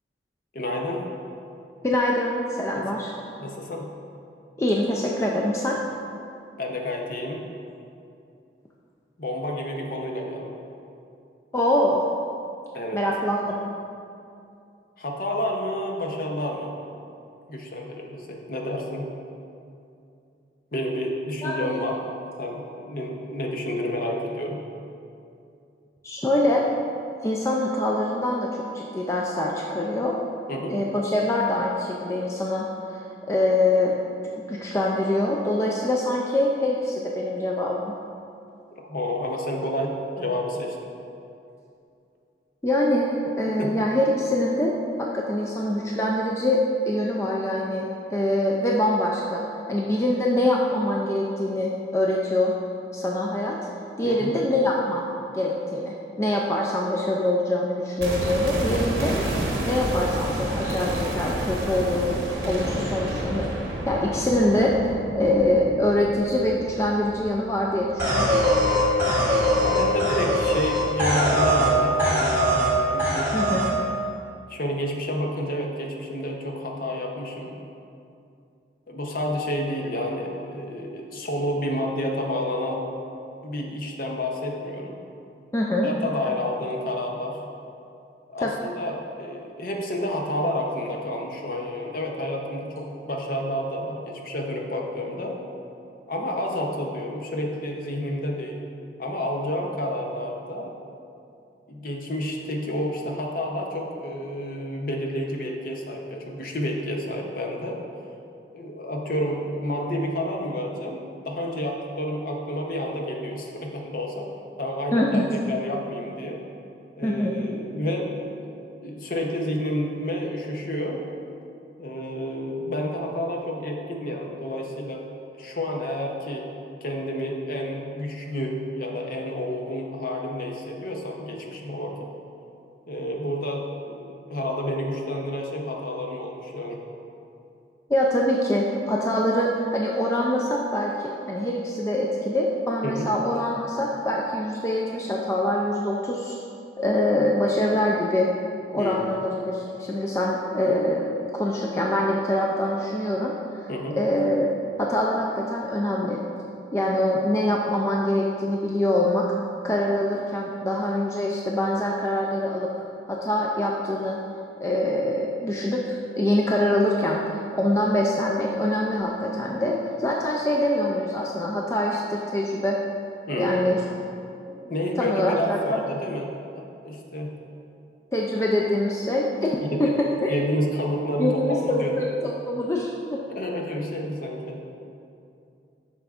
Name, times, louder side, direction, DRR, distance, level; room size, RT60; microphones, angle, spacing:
voice 1, 0.5-1.1 2.7-2.9 3.4-3.9 6.6-7.4 9.2-10.6 12.7-13.0 15.0-16.7 17.5-19.1 20.7-22.0 22.4-24.6 30.5-30.8 38.8-40.8 43.6-43.7 54.0-54.3 59.0-59.2 69.6-72.4 72.9-73.4 74.5-77.5 78.9-82.9 83.4-85.0 85.8-87.4 88.3-95.4 96.1-98.6 99.0-100.7 101.7-107.8 108.5-114.3 114.6-116.4 117.0-118.5 118.8-121.1 121.8-125.0 125.3-126.5 126.8-132.1 132.9-136.8 142.8-143.1 148.7-149.2 153.7-154.0 173.3-173.8 174.7-177.3 179.8-179.9 180.3-181.9 183.3-184.6, left 1 dB, 50° left, 1 dB, 0.7 m, -29 dB
voice 2, 1.8-3.1 4.6-5.8 11.5-12.0 12.9-13.6 21.4-21.8 26.0-26.6 27.2-30.1 30.7-34.0 34.3-37.9 42.6-44.7 45.0-52.5 52.9-53.6 54.0-55.0 55.3-59.1 59.6-62.1 62.4-63.5 63.9-68.4 73.3-73.7 85.5-85.9 88.4-88.5 114.9-115.3 117.0-117.4 137.9-146.4 146.8-148.3 148.7-151.1 151.3-153.3 154.0-154.5 154.8-156.2 156.7-159.2 159.6-162.7 163.1-164.2 164.6-172.8 173.4-173.8 174.5-175.8 178.1-180.3 181.2-183.2, left 1 dB, 15° left, -2 dB, 0.3 m, -24 dB
sound 1, 58.0-68.0 68.3-68.4, right 1 dB, 65° right, 1.0 m, -30 dB
sound 2, 68.0-71.7 72.0-72.7 73.0-73.7, equal, 15° right, 1.5 m, -21 dB
7.6 x 5.9 x 2.4 m, 2.5 s
head